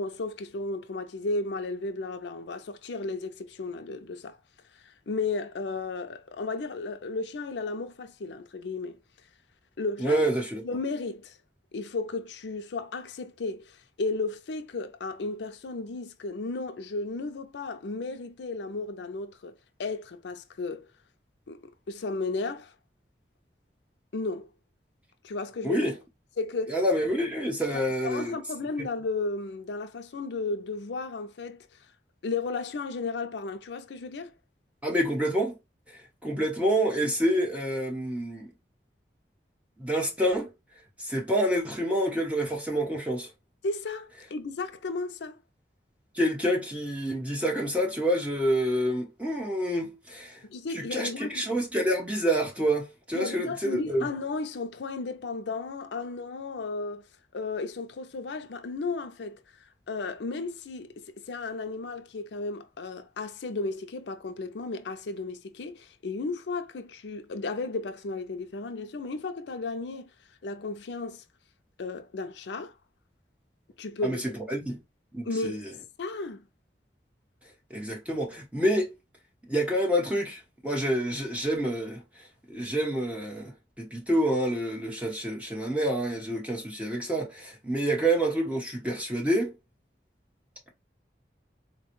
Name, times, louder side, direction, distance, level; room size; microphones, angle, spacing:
voice 1, 0.0-4.4 4.7-9.0 9.8-10.2 10.6-11.4 11.7-20.9 21.5-22.7 24.1-24.5 25.2-25.9 26.4-26.8 27.7-31.7 32.2-34.3 43.6-45.4 50.4-51.4 53.1-57.1 57.3-70.1 70.4-71.2 71.8-72.7 73.8-74.2 75.2-75.6 76.0-76.5, left 3 dB, 80° left, 0.5 m, -34 dB
voice 2, 10.0-10.6 25.6-25.9 26.7-28.4 34.8-35.6 35.9-38.5 39.8-40.5 41.0-43.3 46.1-50.4 50.7-54.0 74.0-74.8 75.1-75.7 77.7-78.9 79.5-82.0 82.5-89.5, right 1 dB, 5° right, 1.0 m, -28 dB
4.0 x 2.2 x 3.0 m
head